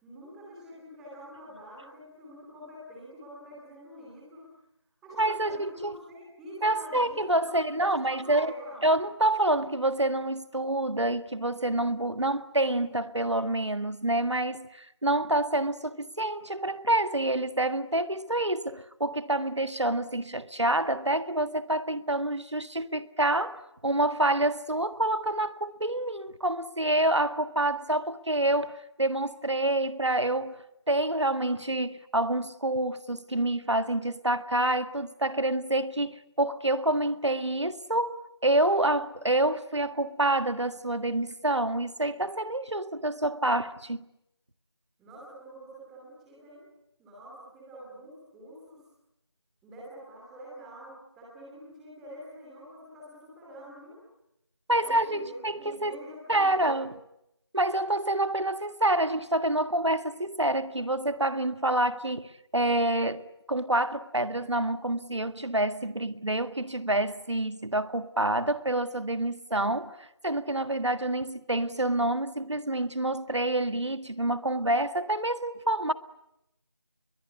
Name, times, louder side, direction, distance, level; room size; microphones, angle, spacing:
voice 1, 0.0-4.5 5.0-8.8 45.0-46.6 47.0-48.8 49.6-54.0 54.7-56.8, equal, ahead, 2.6 m, -46 dB
voice 2, 5.2-5.9 6.6-8.5 8.8-44.0 54.7-56.0 56.3-56.9 57.5-75.9, right 1 dB, 85° right, 1.8 m, -27 dB
29.5 x 22.5 x 8.3 m
figure-of-eight pair, 175°, 14 cm